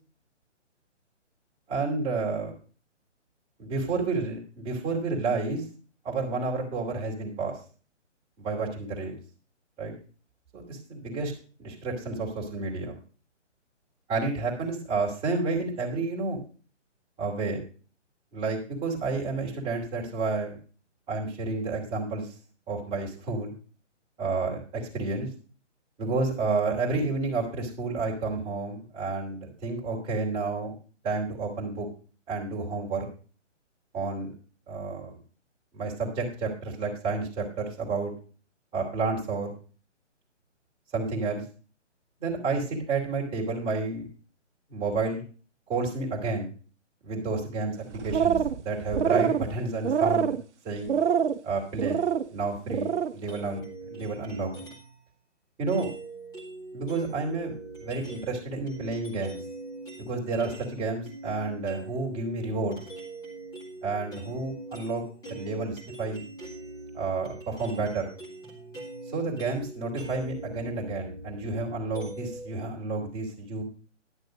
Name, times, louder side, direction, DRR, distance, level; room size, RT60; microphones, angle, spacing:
voice 1, 1.7-2.5 3.6-5.6 6.0-7.5 8.4-9.2 9.8-9.9 10.5-11.3 11.6-12.9 14.1-16.4 17.2-17.6 18.3-20.6 21.1-22.3 22.7-23.5 24.2-25.3 26.0-30.7 31.0-31.9 32.3-33.1 33.9-34.3 34.7-35.2 35.7-38.1 38.7-39.5 40.9-41.4 42.2-44.1 44.7-45.3 45.7-46.5 47.0-50.4 50.6-51.0 51.4-52.0 52.3-53.6 53.9-54.6 55.6-55.9 56.7-57.5 57.8-59.4 60.0-62.8 63.8-65.0 65.3-66.2 66.9-68.1 69.1-73.6, right 3 dB, 15° right, -2 dB, 2.6 m, -30 dB
sound 1, 47.9-48.6 48.9-49.4 49.8-50.4 50.9-51.4 51.8-52.2 52.7-53.1, right 8 dB, 65° right, 0.8 m, -25 dB
sound 2, 53.3-55.0 55.7-60.8 61.1-72.5, right 2 dB, 10° left, 2.1 m, -43 dB
11.0 x 6.7 x 5.1 m, 0.38 s
hypercardioid pair, 145°, 37 cm